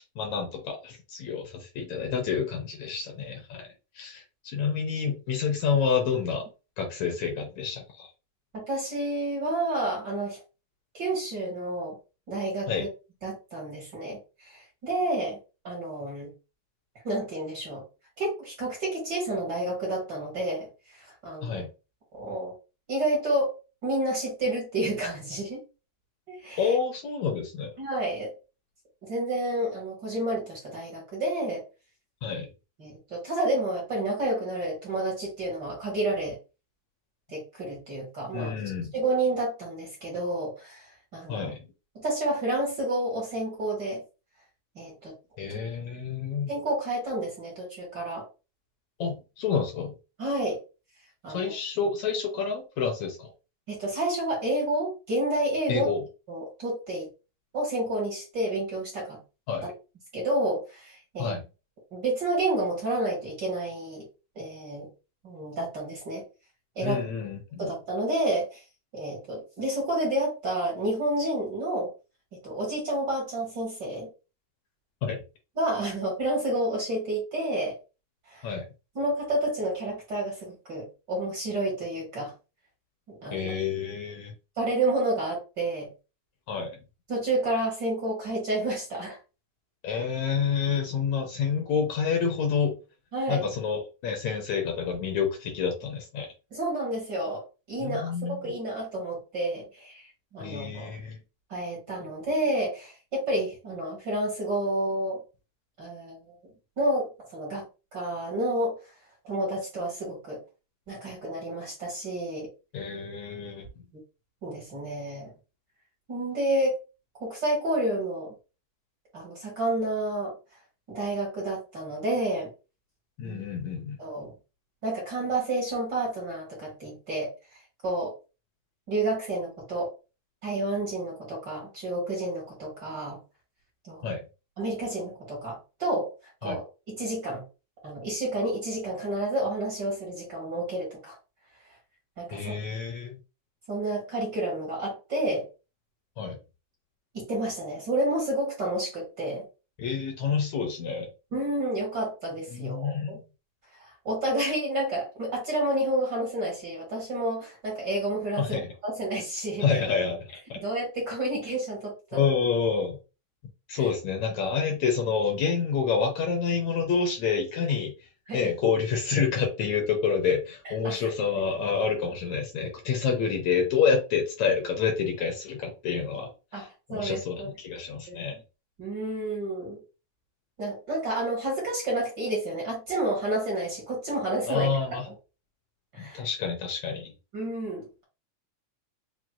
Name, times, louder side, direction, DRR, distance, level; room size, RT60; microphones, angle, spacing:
voice 1, 0.0-3.7 4.0-6.4 6.8-8.1 12.7-12.8 21.4-21.7 26.6-27.7 32.2-32.5 38.3-38.9 41.3-41.6 45.4-46.5 49.0-49.9 51.3-53.3 55.7-56.0 59.5-59.7 61.2-61.4 66.8-67.7 75.0-75.2 78.4-78.6 83.3-84.3 86.5-86.7 89.8-92.8 93.3-96.3 97.8-98.4 100.4-101.2 112.7-113.6 123.2-124.0 134.0-134.2 136.4-136.6 142.3-143.2 146.2-146.4 149.8-151.1 152.5-153.2 158.4-158.7 159.6-160.6 162.1-163.0 163.7-167.9 168.3-176.3 176.6-178.4 184.5-185.1 186.0-187.1, left 6 dB, 70° left, 3 dB, 1.9 m, -28 dB
voice 2, 8.5-10.4 10.9-12.0 12.3-12.9 13.2-15.4 15.6-16.3 17.0-17.8 18.2-20.7 21.2-21.6 22.1-22.5 22.9-23.6 23.8-25.6 26.3-26.6 27.8-28.4 29.0-31.6 32.8-36.4 37.3-38.5 38.9-40.9 41.1-41.5 41.9-44.0 44.8-45.1 45.5-45.6 46.5-48.3 50.2-50.6 51.2-51.5 53.7-55.9 56.3-57.1 57.5-59.2 59.6-59.7 60.1-61.3 61.9-64.1 64.4-64.9 65.2-66.2 66.8-67.0 67.6-68.5 68.9-71.9 72.3-74.1 75.6-77.8 78.3-78.5 79.0-82.3 83.1-83.5 84.6-85.9 87.1-89.2 93.1-93.5 96.5-100.0 100.3-100.9 101.5-105.2 105.8-106.2 106.4-107.6 107.9-108.8 109.2-110.4 110.9-112.5 114.4-115.3 116.1-116.8 117.2-118.3 119.1-120.3 120.9-122.5 123.2-123.4 124.0-124.3 124.8-127.3 127.8-128.1 128.9-129.9 130.4-133.2 133.8-134.2 134.6-136.1 136.4-137.4 137.8-141.2 142.2-142.5 143.7-145.5 147.1-149.5 151.3-153.2 153.8-159.6 160.6-162.3 163.7-163.8 168.3-168.6 170.8-171.0 176.5-177.5 178.1-178.3 178.8-179.8 180.6-184.7 185.9-186.2 187.3-188.0, right 1 dB, 40° right, -2 dB, 1.9 m, -30 dB
6.0 x 2.7 x 2.2 m, 0.30 s
omnidirectional pair, 3.6 m